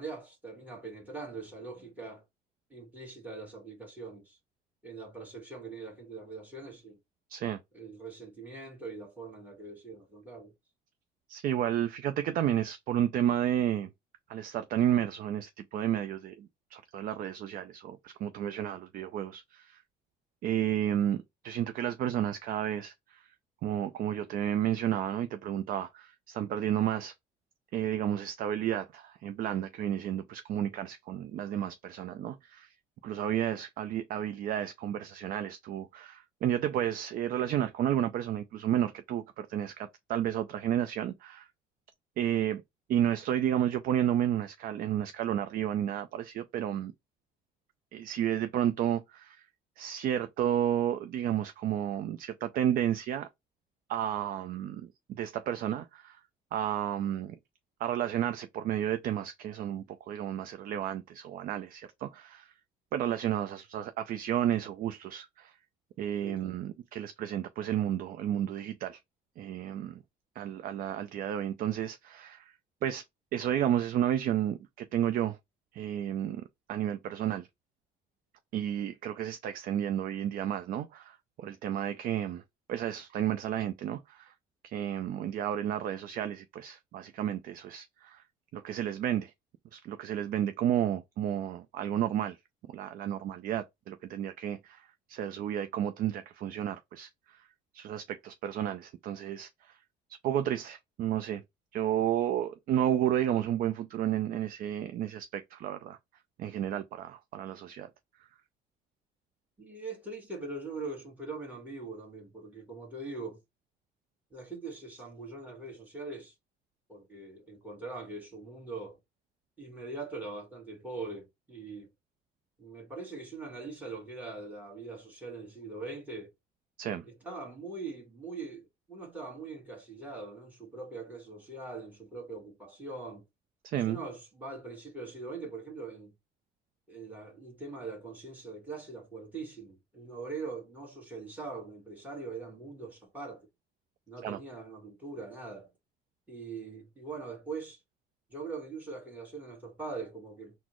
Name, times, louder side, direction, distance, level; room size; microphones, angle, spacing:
voice 1, 0.0-2.2 2.7-4.4 4.8-7.0 7.7-10.5 66.2-66.6 109.6-113.4 114.3-116.3 116.9-119.0 119.6-121.9 122.6-126.3 127.0-133.2 133.8-136.1 136.9-143.5 144.1-145.7 146.3-147.8 148.3-150.5, right 3 dB, 10° right, 1.4 m, -42 dB
voice 2, 7.3-7.6 11.3-13.9 14.3-19.8 20.4-23.2 23.6-27.1 27.7-32.7 33.0-41.5 42.2-42.6 42.9-46.9 47.9-49.4 49.8-53.3 53.9-56.2 56.5-57.3 57.8-62.5 62.9-65.5 66.0-69.0 69.4-70.0 70.4-72.5 72.8-73.0 73.3-75.4 75.7-76.4 76.7-77.5 78.5-82.4 82.7-84.3 84.7-88.2 88.5-89.3 89.7-92.4 92.7-97.4 97.7-99.8 100.2-101.4 101.7-106.0 106.4-107.9 126.8-127.0 133.6-134.0 144.2-144.4, right 10 dB, 60° right, 0.4 m, -32 dB
4.0 x 2.0 x 2.9 m
cardioid pair, 110°, 17 cm